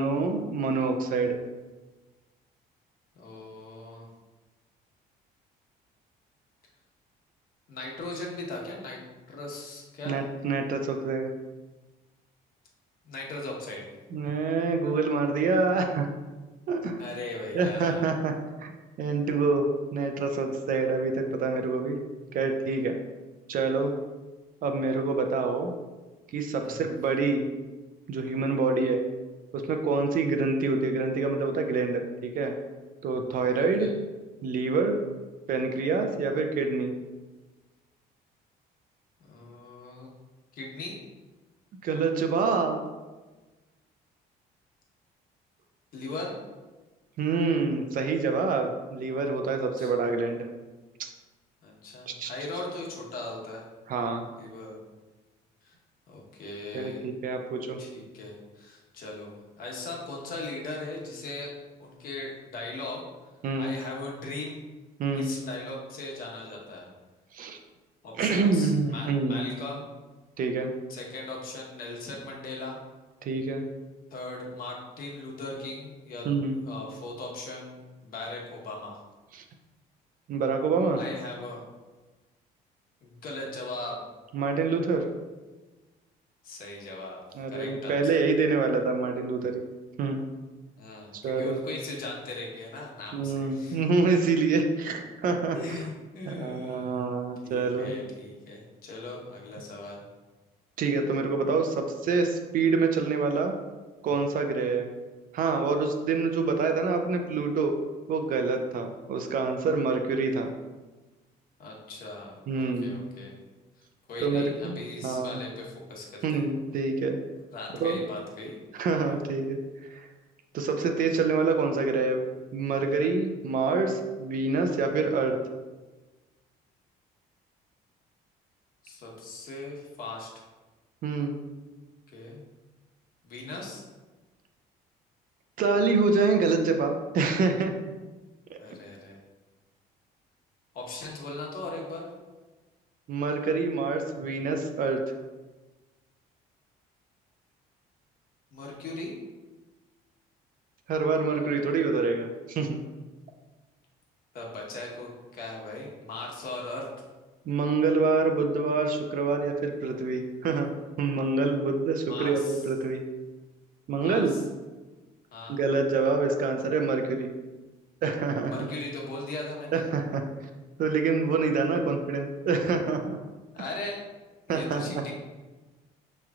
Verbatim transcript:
monoxide. Nitrogen भी था क्या? नाइट्रस क्या? Night nitrous oxide. Nitrous oxide. मैं गूगल मार दिया। अरे भैया। N two O, nitrous oxide, अभी तक पता मेरे को भी। क्या, ठीक है। चलो, अब मेरे को बताओ कि सबसे हम्म। बड़ी जो ह्यूमन बॉडी है उसमें कौन सी ग्रंथि होती है? ग्रंथि का मतलब होता है ग्लैंड, ठीक है। तो थायराइड, ओके। लीवर, पेनक्रियास या फिर किडनी? किडनी। गलत जवाब। लिवर। हम्म सही जवाब, लीवर होता है सबसे बड़ा ग्लैंड। अच्छा, थायराइड तो छोटा होता है। हाँ। लिवर। ओके। फिर ठीक है, आप पूछो। ठीक है। चलो, ऐसा कौन सा लीडर है जिसे उनके dialogue I hmm. Have a dream, हम्म। इस डायलॉग से जाना जाता है? ऑप्शंस: हम्म। मैल्कम, ठीक है। सेकंड ऑप्शन नेल्सन मंडेला, ठीक है। थर्ड मार्टिन लूथर किंग, या हम्म। Fourth option Barack Obama. Barack Obama. I have a गलत जवाब। Martin Luther. सही जवाब, अरे मैं करेक्ट पहले आंसर। यही देने वाला था, मार्टिन लूथर ही। हम्म। हाँ, क्योंकि चलो। उनको ही से जानते रहेंगे ना नाम से। हम्म इसीलिए। हाँ, ठीक चलो। है ठीक है, चलो अगला सवाल। ठीक है, तो मेरे को बताओ सबसे स्पीड में चलने वाला कौन सा ग्रह है? हाँ, और उस दिन जो बताया था ना आपने प्लूटो, वो गलत था। उसका आंसर मरक्यूरी था। अच्छा। ओके हम्म। ओके। कोई तो मेरे नहीं, को, अभी इस हाँ। वाले पे फोकस करते हैं। हम्म ठीक है। रात तो गई बात गई। हाँ ठीक है। तो सबसे तेज चलने वाला कौन सा ग्रह है? मरकरी, मार्स, वीनस या फिर अर्थ? सबसे फास्ट। हम्म। ओके। वीनस। ताली हो जाए, गलत जवाब। अरे अरे, ऑप्शंस बोलना तो और एक बार। मरकरी, मार्स, वीनस, अर्थ। मर्क्यूरी। हर बार मरकरी थोड़ी होता रहेगा। तब बचा है को क्या है भाई, मार्स और अर्थ? मंगलवार, बुधवार, शुक्रवार या फिर पृथ्वी? मंगल, बुध, शुक्र या फिर मार्स। पृथ्वी? मंगल। मार्स। हाँ। गलत जवाब, इसका आंसर है मरकरी। मर्क्यूरी तो बोल दिया था मैंने। तो लेकिन वो नहीं था ना, कॉन्फिडेंस। अरे, ये तो चीटिंग।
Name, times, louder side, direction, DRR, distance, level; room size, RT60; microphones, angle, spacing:
voice 1, 0.0-1.4 10.1-11.3 14.1-16.1 16.7-17.0 17.5-18.7 19.0-22.0 22.3-23.0 23.5-23.9 24.6-25.7 26.3-27.5 28.1-29.0 29.5-32.5 33.0-33.9 34.4-35.0 35.5-36.9 41.8-42.8 47.2-50.5 51.0-51.1 52.1-52.3 53.9-54.3 56.7-57.8 63.4-63.7 65.0-65.3 67.3-67.6 68.2-69.5 70.4-70.7 73.2-73.7 76.2-76.6 79.3-79.4 80.3-81.0 84.3-85.1 87.3-89.7 90.0-90.2 91.1-91.6 93.1-95.8 96.3-97.9 100.8-103.6 104.0-104.9 105.3-107.8 108.1-110.5 112.5-113.0 114.2-114.8 115.0-115.4 116.2-117.2 117.8-118.0 118.8-119.6 119.9-120.1 120.5-122.3 122.5-125.4 131.0-131.4 135.6-137.7 138.5-138.6 143.1-145.0 150.9-152.8 157.5-163.0 163.9-164.3 165.5-167.3 168.0-168.7 169.7-170.2 170.8-173.2 174.5-175.0, right 4 dB, 55° right, 5 dB, 0.5 m, -26 dB
voice 2, 3.1-4.1 7.7-9.0 9.3-10.2 13.0-13.8 17.0-18.0 26.6-26.8 33.5-34.0 39.3-40.1 40.5-40.9 45.9-46.4 49.8-49.9 51.6-53.7 54.4-54.8 55.6-55.7 56.1-57.1 57.8-61.5 61.8-63.1 63.6-64.6 65.2-66.9 68.0-69.9 70.9-72.8 74.1-76.3 76.7-77.8 78.0-79.0 80.9-81.6 83.0-84.0 86.4-87.2 87.5-88.3 90.8-93.8 95.5-97.0 97.4-100.0 111.6-113.3 114.1-116.5 117.5-118.6 119.0-119.2 128.8-130.3 132.1-132.4 133.2-133.8 138.6-139.2 140.7-142.1 148.5-149.1 154.3-156.9 162.1-162.6 164.0-164.4 165.3-165.6 168.5-169.8 173.5-174.0 174.5-175.1, left 2 dB, 60° left, -2 dB, 1.2 m, -39 dB
6.8 x 3.1 x 2.4 m, 1.2 s
cardioid pair, 110°, 17 cm